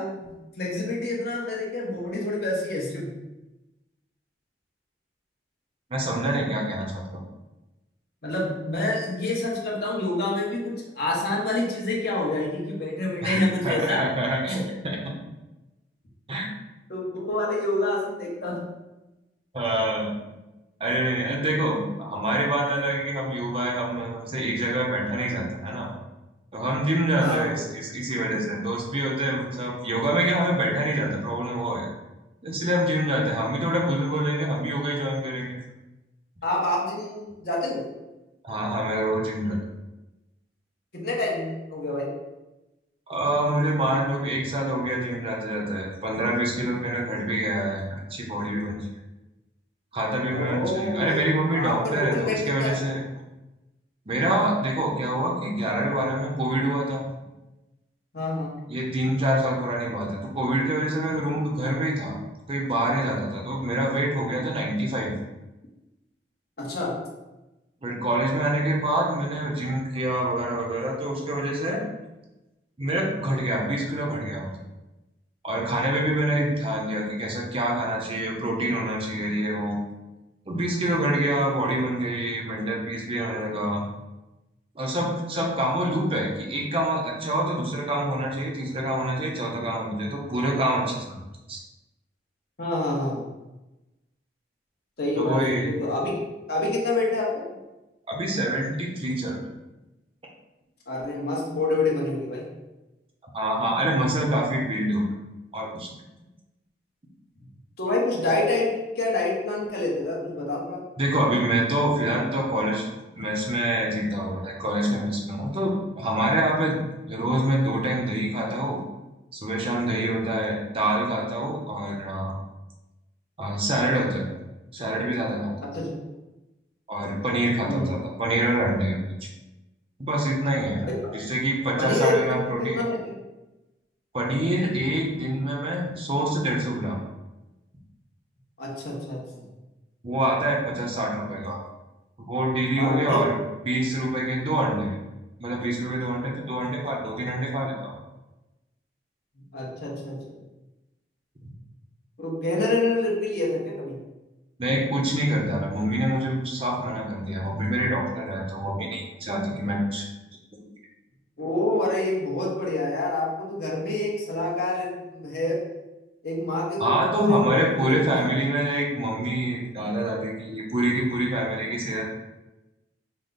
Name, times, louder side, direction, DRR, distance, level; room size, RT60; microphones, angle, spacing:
voice 1, 0.0-3.1 8.2-14.0 14.5-14.6 16.9-18.7 21.5-21.8 27.2-27.6 36.4-37.8 40.9-42.1 50.3-51.2 51.5-52.9 58.1-58.5 66.6-66.9 92.6-93.3 95.0-96.2 96.5-97.4 100.9-102.5 107.8-110.8 125.6-126.0 127.6-127.9 130.9-131.1 131.8-133.2 138.6-139.4 142.8-143.2 149.4-150.4 152.2-154.0 161.4-165.6 166.2-168.4, left 2 dB, 60° left, -3 dB, 1.2 m, -27 dB
voice 2, 5.9-7.0 13.2-13.4 13.6-15.1 16.3-16.5 19.5-20.1 20.8-25.9 26.5-31.9 32.4-35.5 38.4-39.6 43.1-48.9 49.9-53.0 54.1-57.0 58.7-62.2 62.5-65.1 67.8-71.8 72.8-74.5 75.4-79.8 80.5-83.9 84.8-91.2 91.5-91.6 95.2-95.7 98.1-99.4 103.3-105.1 105.5-105.9 111.0-112.9 113.1-116.8 117.1-118.8 119.3-122.3 123.4-124.2 124.7-125.5 126.9-129.0 130.0-130.8 131.1-132.8 134.1-137.0 140.0-141.6 142.3-143.4 143.7-144.9 145.4-147.9 154.6-160.1 166.8-172.0, right 1 dB, 30° right, 0 dB, 0.8 m, -26 dB
5.4 x 2.2 x 3.9 m, 1.0 s
head